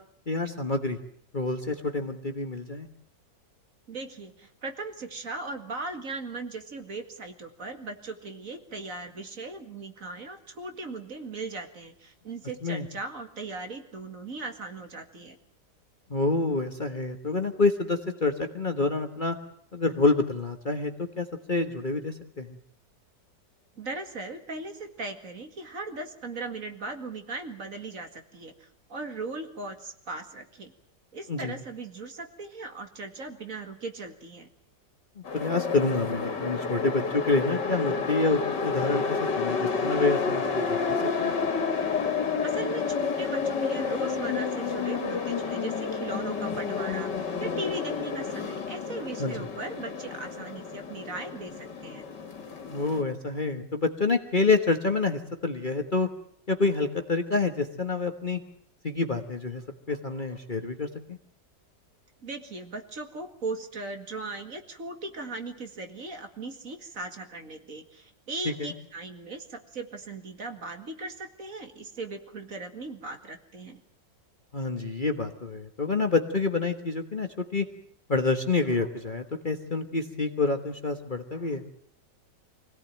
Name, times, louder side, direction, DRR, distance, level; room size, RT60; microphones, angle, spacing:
voice 1, 0.3-1.0 1.3-2.9 12.6-12.9 16.1-19.4 19.7-22.6 31.3-31.5 35.2-41.3 49.2-49.5 52.7-56.1 56.5-58.4 58.8-59.6 59.9-61.2 68.4-68.7 74.5-77.7 78.1-81.6, left 3 dB, 30° left, 6 dB, 1.4 m, -28 dB
voice 2, 3.9-15.4 23.8-30.7 31.1-34.5 42.4-52.1 62.2-73.8, right 3 dB, 50° right, 6 dB, 2.3 m, -38 dB
sound 1, 35.2-53.0, left 5 dB, 75° left, 2.7 m, -30 dB
25.0 x 17.0 x 9.1 m, 0.65 s
omnidirectional pair, 1.9 m